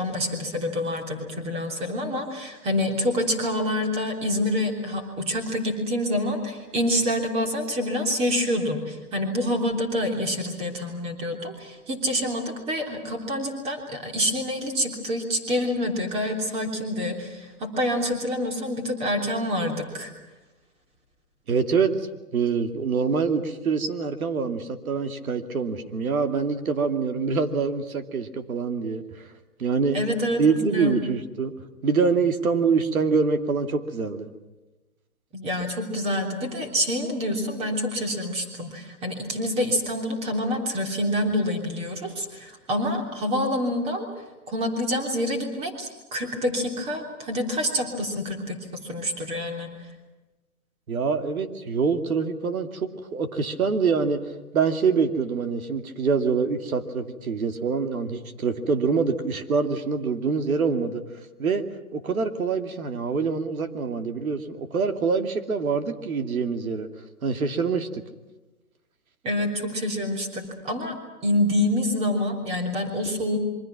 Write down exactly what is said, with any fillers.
Başka bir sebebi vardır bu türbülansların ama hani çok açık havalarda İzmir'e uçakla gittiğim zaman inişlerde bazen türbülans yaşıyordum. Hani bu havada da yaşarız diye tahmin ediyordum. Hiç yaşamadık ve kaptan cidden işinin ehli çıktı. Hiç gerilmedi. Gayet sakindi. Hatta yanlış hatırlamıyorsam bir tık erken vardık. Evet evet. Normal uçuş süresinin erken varmış. Hatta ben şikayetçi olmuştum. Ya ben ilk defa biniyorum. Biraz daha uçsak keşke falan diye. Yani evet, evet, keyifli bir uçuştu. Bir de hani İstanbul'u üstten görmek falan çok güzeldi. Ya çok güzeldi. Bir de şey mi diyorsun, ben çok şaşırmıştım. Hani ikimiz de İstanbul'u tamamen trafiğinden dolayı biliyoruz. Ama havaalanından konaklayacağımız yere gitmek kırk dakika, hadi taş çatlasın kırk dakika sürmüştür yani. Ya evet, yol trafik falan çok akışkandı yani. Ben şey bekliyordum, hani şimdi çıkacağız yola üç saat trafik çekeceğiz falan, yani hiç trafikte durmadık. Işıklar dışında durduğumuz yer olmadı. Ve o kadar kolay bir şey, hani havalimanı uzak normalde biliyorsun. O kadar kolay bir şekilde vardık ki gideceğimiz yere. Hani şaşırmıştık. Evet çok şaşırmıştık ama indiğimiz zaman yani ben o soğuk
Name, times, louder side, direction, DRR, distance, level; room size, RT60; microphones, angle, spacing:
voice 1, 0.0-20.1 29.9-31.0 35.3-44.0 44.5-49.7 69.2-71.0 71.2-73.4, left 1 dB, 15° right, 4 dB, 3.3 m, -27 dB
voice 2, 21.5-29.3 29.6-30.0 30.4-31.5 31.8-34.3 50.9-61.0 61.4-61.6 61.9-66.9 67.2-68.0, right 5 dB, 70° right, 7 dB, 2.7 m, -25 dB
28.0 x 24.0 x 6.1 m, 1.1 s
hypercardioid pair, 160°, 44 cm